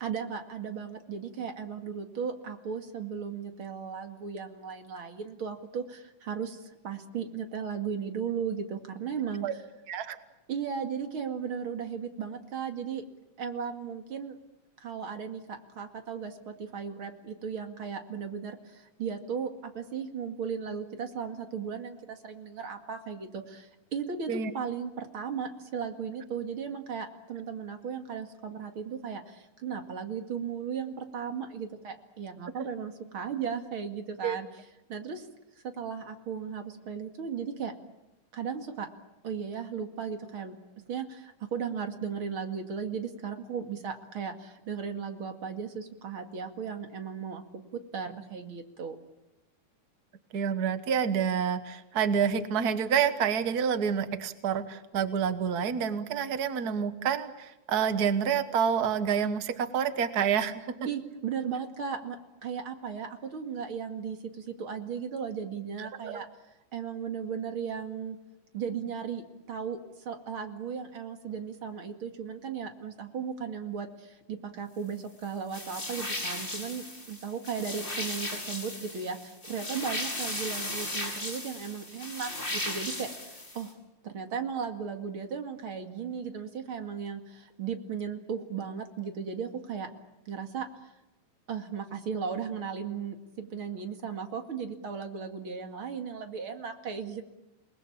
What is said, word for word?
Ada Kak, ada banget. Jadi kayak emang dulu tuh aku sebelum nyetel lagu yang lain-lain tuh, aku tuh harus pasti nyetel lagu ini dulu gitu. Karena emang Oh, iya? iya, jadi kayak emang bener-bener udah habit banget Kak. Jadi emang mungkin kalau ada nih Kak, Kakak tahu nggak Spotify Wrapped itu yang kayak bener-bener dia tuh apa sih, ngumpulin lagu kita selama satu bulan yang kita sering denger apa, kayak gitu. Itu dia tuh Iya. paling pertama si lagu ini tuh. Jadi emang kayak temen-temen aku yang kadang suka merhatiin tuh kayak, "Kenapa lagu itu mulu yang pertama?" Gitu. Kayak, ya nggak apa-apa emang suka aja, kayak gitu kan. Iya. Nah terus setelah aku ngehapus playlist itu jadi kayak kadang suka, "Oh iya ya lupa," gitu kayak maksudnya aku udah nggak harus dengerin lagu itu lagi. Jadi sekarang aku bisa kayak dengerin lagu apa aja sesuka hati aku yang emang mau aku putar, kayak gitu. Oke, berarti ada ada hikmahnya juga ya, Kak, ya. Jadi lebih mengeksplor lagu-lagu lain dan mungkin akhirnya menemukan, eee, genre atau, eee, gaya musik favorit ya, Kak, ya. Ih, bener banget, Kak. Ma kayak apa ya, aku tuh nggak yang di situ-situ aja gitu loh jadinya, kayak emang bener-bener yang jadi nyari tahu se lagu yang emang sejenis sama itu. Cuman kan ya maksud aku bukan yang buat dipakai aku besok galau atau apa gitu kan. Cuman maksud aku kayak dari penyanyi tersebut gitu ya, ternyata banyak lagu-lagu penyanyi tersebut yang emang enak gitu. Jadi kayak, oh ternyata emang lagu-lagu dia tuh emang kayak gini gitu, maksudnya kayak emang yang deep, menyentuh banget gitu. Jadi aku kayak ngerasa, "Eh, makasih loh udah ngenalin si penyanyi ini sama aku, aku jadi tahu lagu-lagu dia yang lain yang lebih enak," kayak gitu.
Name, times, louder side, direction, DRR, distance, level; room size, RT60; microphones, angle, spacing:
voice 1, 0.0-9.5 10.5-13.0 13.4-14.4 14.8-34.5 34.9-35.3 35.6-37.7 38.3-38.9 39.2-40.5 40.9-49.0 60.8-66.3 66.7-68.2 68.5-83.8 84.0-89.9 90.3-90.7 91.5-97.3, right 6 dB, 45° right, 5 dB, 2.7 m, -36 dB
voice 2, 50.3-60.9 66.0-66.2, right 7 dB, 85° right, 11 dB, 0.8 m, -28 dB
sound 1, 75.5-83.7, left 1 dB, 15° left, 5.4 m, -36 dB
28.5 x 20.0 x 8.7 m, 0.95 s
omnidirectional pair, 3.7 m